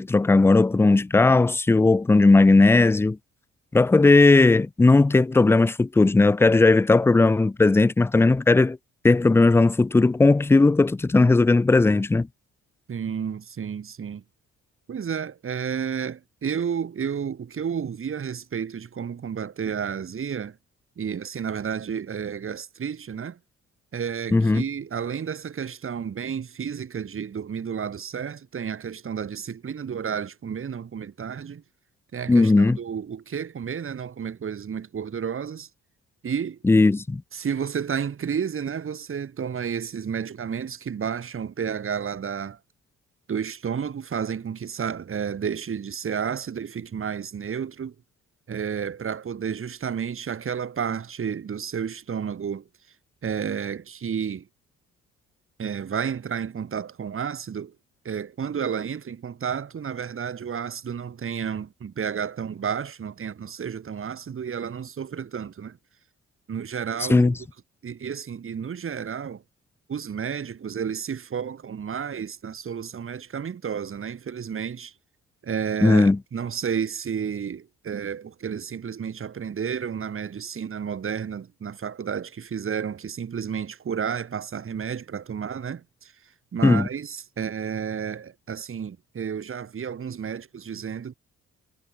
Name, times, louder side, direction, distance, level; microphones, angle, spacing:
voice 1, 0.0-3.2 3.7-8.8 9.0-12.3 24.3-24.6 32.3-32.8 36.6-37.2 67.1-67.3 75.8-76.2 86.6-86.9, left 3 dB, 10° left, 0.3 m, -17 dB
voice 2, 12.9-14.2 14.9-20.6 21.0-23.4 23.9-31.6 32.1-35.7 36.2-36.6 37.3-42.6 43.3-47.9 48.5-52.6 53.2-54.5 55.6-57.7 58.0-65.8 66.5-67.4 67.8-69.4 69.9-74.9 75.4-86.1 86.5-91.1, right 7 dB, 45° right, 2.9 m, -31 dB
cardioid pair, 90°, 30 cm